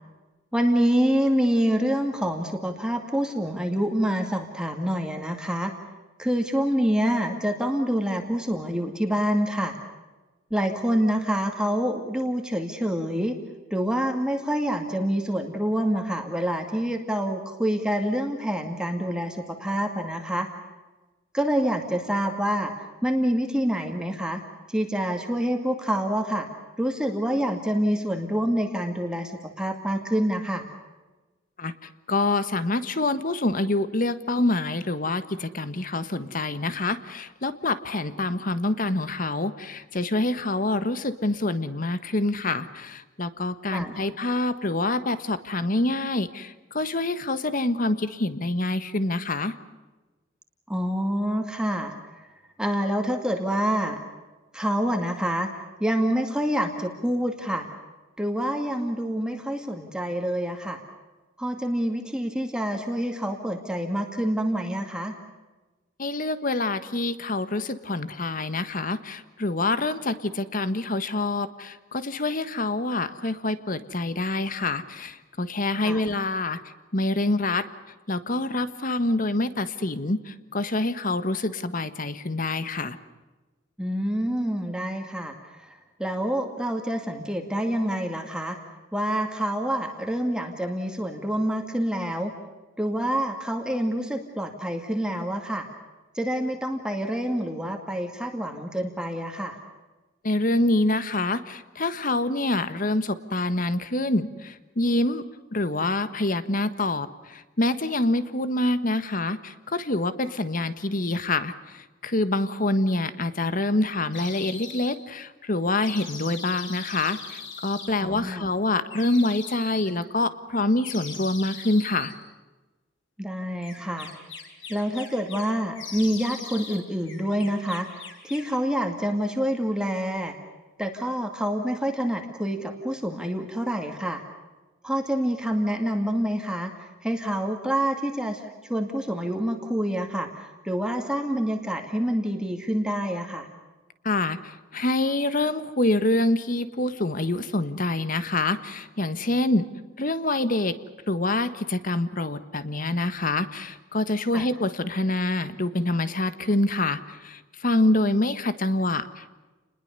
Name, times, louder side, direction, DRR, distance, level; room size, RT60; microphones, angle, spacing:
voice 1, 0.5-5.7 6.2-9.7 10.5-13.4 13.7-20.5 21.3-22.7 23.0-24.4 24.7-26.5 26.8-30.7 43.7-44.0 50.7-51.9 52.6-54.0 54.5-55.5 55.8-57.7 58.2-60.8 61.4-65.1 75.8-76.0 83.8-85.3 85.6-85.7 86.0-88.6 88.9-92.3 92.8-95.7 96.2-99.6 118.0-118.5 123.2-124.1 124.7-127.9 128.2-130.3 130.8-134.2 134.8-136.7 137.0-138.4 138.7-143.5 154.3-154.5, equal, 5° right, 4 dB, 2.2 m, -27 dB
voice 2, 31.6-49.5 66.0-76.6 76.9-77.6 78.1-83.0 100.2-105.2 105.5-122.1 144.0-149.7 150.0-150.7 151.1-159.3, left 2 dB, 45° left, 12 dB, 1.4 m, -26 dB
sound 1, 114.1-114.9 115.8-117.9 118.9-119.9 120.8-122.1 123.6-125.5 125.7-126.8 127.1-128.5, left 5 dB, 80° left, 5.2 m, -40 dB
30.0 x 21.0 x 6.8 m, 1.2 s
head